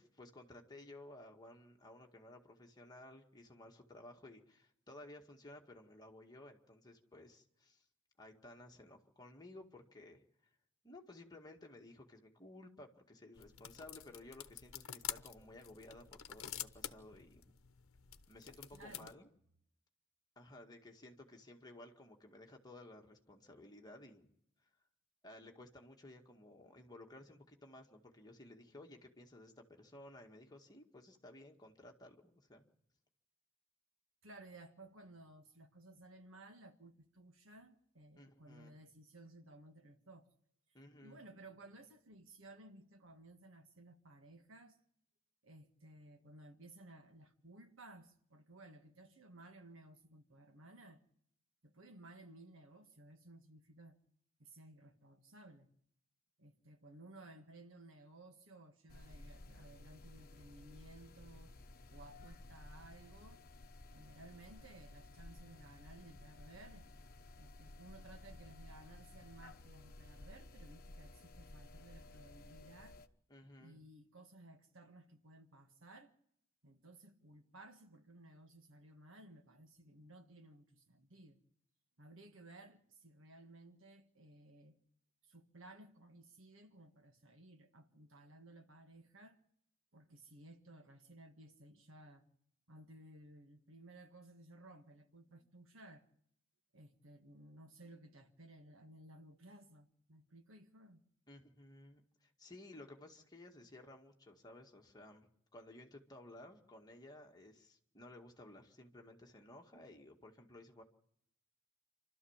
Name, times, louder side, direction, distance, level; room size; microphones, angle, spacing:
voice 1, 0.0-7.9 8.2-10.2 10.8-17.4 18.3-19.3 20.4-24.2 24.6-24.7 25.2-32.6 38.2-38.8 40.7-41.2 73.3-73.8 95.3-95.4 101.3-110.8, left 1 dB, 20° left, 2.0 m, -56 dB
congélateur craquements, 13.4-19.1, left 11 dB, 75° left, 1.0 m, -48 dB
voice 2, 18.7-19.1 34.2-40.3 41.0-44.8 45.4-51.0 51.6-54.0 54.4-55.7 56.4-61.5 61.9-63.4 63.9-66.9 67.4-73.0 73.6-76.1 76.6-81.4 82.0-84.8 85.2-89.4 89.9-92.2 92.7-96.0 96.7-101.0, right 2 dB, 65° right, 1.7 m, -58 dB
sound 1, 58.9-73.1, left 2 dB, 45° left, 1.1 m, -55 dB
28.0 x 13.0 x 7.3 m
head